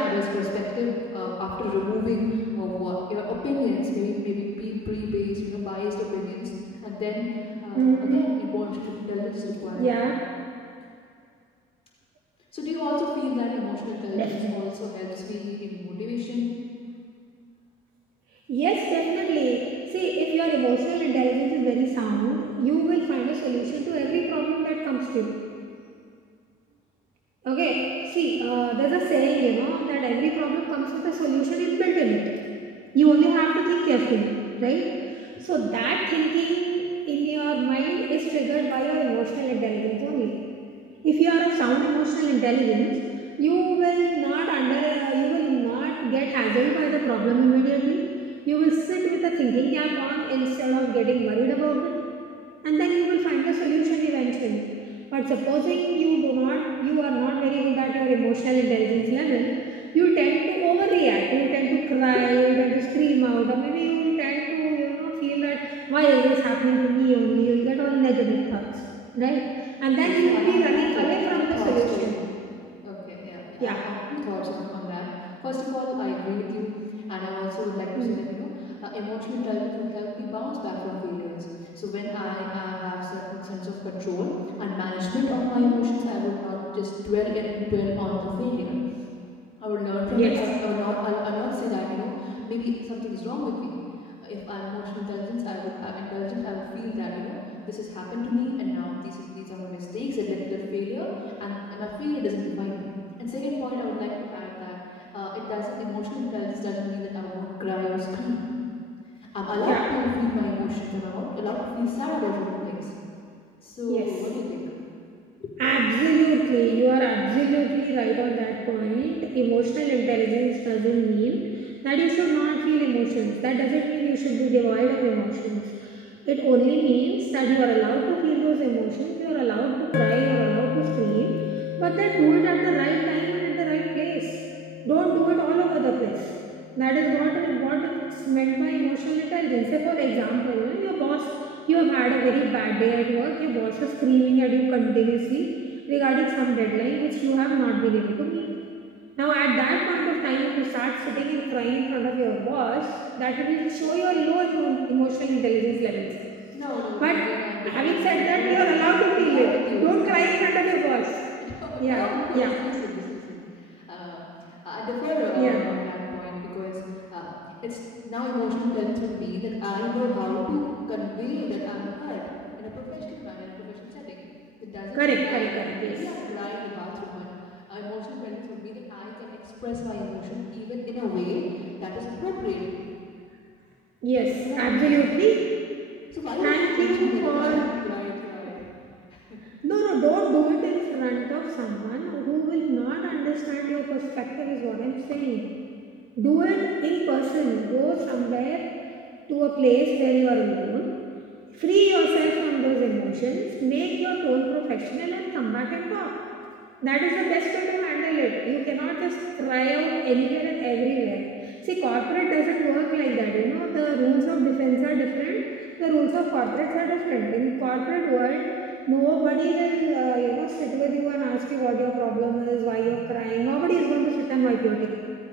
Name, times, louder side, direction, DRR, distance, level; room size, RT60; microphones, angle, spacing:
voice 1, 0.0-6.5 6.8-9.9 12.5-16.5 23.7-24.2 70.0-71.1 71.3-72.2 72.5-72.6 72.8-76.7 77.1-81.5 81.8-84.3 84.6-88.8 89.6-93.8 94.2-97.4 97.6-101.1 101.4-102.9 103.2-108.4 109.3-112.9 113.6-114.6 115.4-115.5 156.5-158.0 158.4-158.8 159.3-160.3 161.4-163.4 163.9-167.3 167.6-167.8 168.1-172.2 172.6-174.2 174.6-175.5 175.8-177.2 177.7-182.6 184.1-185.0 186.1-188.7 189.1-189.2, left 3 dB, 35° left, -4 dB, 4.0 m, -30 dB
voice 2, 7.7-8.3 9.6-10.3 14.1-14.5 18.5-25.3 27.4-32.3 32.9-40.3 41.0-43.0 43.4-48.0 48.5-51.9 52.6-68.8 69.1-72.2 73.6-73.8 77.9-78.2 85.5-85.8 90.1-90.3 109.5-109.9 113.9-114.1 115.6-134.4 134.8-136.3 136.8-148.5 149.2-156.1 157.0-157.3 157.6-161.2 161.8-162.1 162.3-162.6 165.3-165.6 174.9-176.0 184.0-185.4 186.4-187.7 188.4-188.5 189.4-195.4 196.2-198.7 199.3-200.9 201.5-206.1 206.8-215.4 215.8-218.5 218.9-224.9, right 5 dB, 60° right, 1 dB, 1.5 m, -23 dB
sound 1, 129.9-138.3, left 13 dB, 65° left, 0.5 m, -32 dB
16.5 x 13.5 x 5.3 m, 2.3 s
cardioid pair, 110°, 17 cm